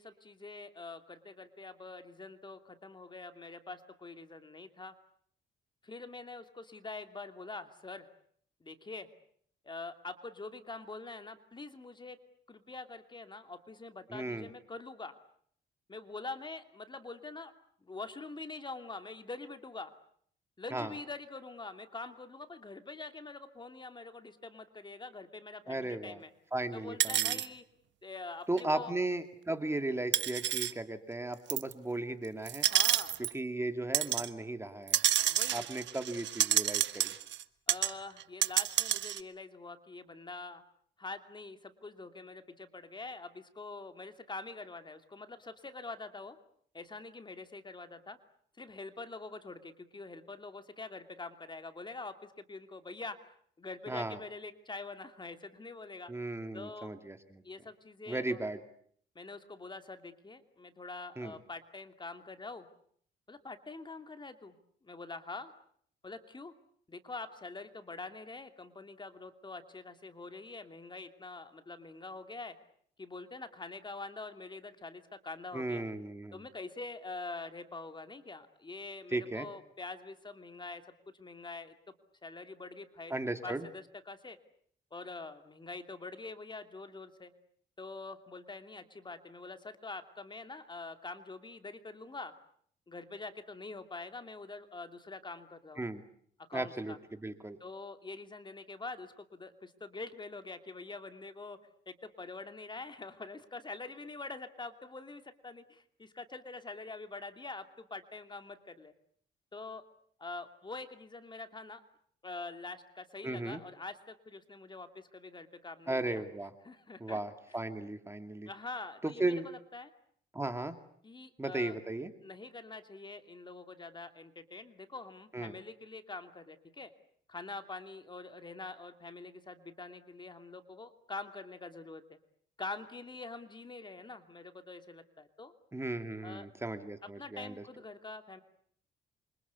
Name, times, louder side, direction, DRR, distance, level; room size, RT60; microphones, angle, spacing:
voice 1, 0.0-4.9 5.8-8.1 8.6-9.1 9.6-12.2 12.5-15.1 15.9-17.5 17.8-19.9 20.6-26.3 26.7-27.6 28.0-28.9 32.7-33.2 35.2-35.7 37.7-40.6 41.0-46.4 46.7-48.2 48.6-53.2 53.6-56.1 56.5-56.9 57.4-58.4 59.1-62.7 63.3-64.6 64.8-65.5 66.0-66.5 66.9-72.6 73.0-75.9 76.3-81.8 82.2-83.1 83.4-84.4 84.9-87.3 87.8-92.3 92.9-95.8 96.5-97.0 97.6-101.6 101.9-108.9 109.5-109.8 110.2-111.8 112.2-116.2 116.6-117.2 118.5-119.9 121.0-121.7 122.2-126.9 127.3-132.0 132.6-135.5 136.2-136.5 137.2-138.4, left 3 dB, 25° left, 8 dB, 2.7 m, -45 dB
voice 2, 14.1-14.5 20.7-20.9 25.7-26.2 26.5-27.4 28.5-32.7 33.3-35.0 35.5-37.1 53.9-54.2 56.1-57.4 58.1-58.6 61.2-61.4 75.5-76.4 79.1-79.5 83.1-83.7 95.8-96.0 96.5-97.6 113.2-113.6 115.9-116.5 117.0-118.5 119.0-119.5 120.3-120.8 121.4-122.1 125.3-125.6 135.7-137.6, right 2 dB, 15° right, 8 dB, 2.4 m, -36 dB
sound 1, 27.0-27.5 28.6-28.7 30.1-30.7 31.5-31.7 32.5-33.3 33.9-34.3 34.9-37.4 37.7-37.9 38.2-39.2, right 11 dB, 75° right, 1.4 m, -29 dB
28.0 x 25.0 x 8.4 m, 0.63 s
cardioid pair, 105°, 19 cm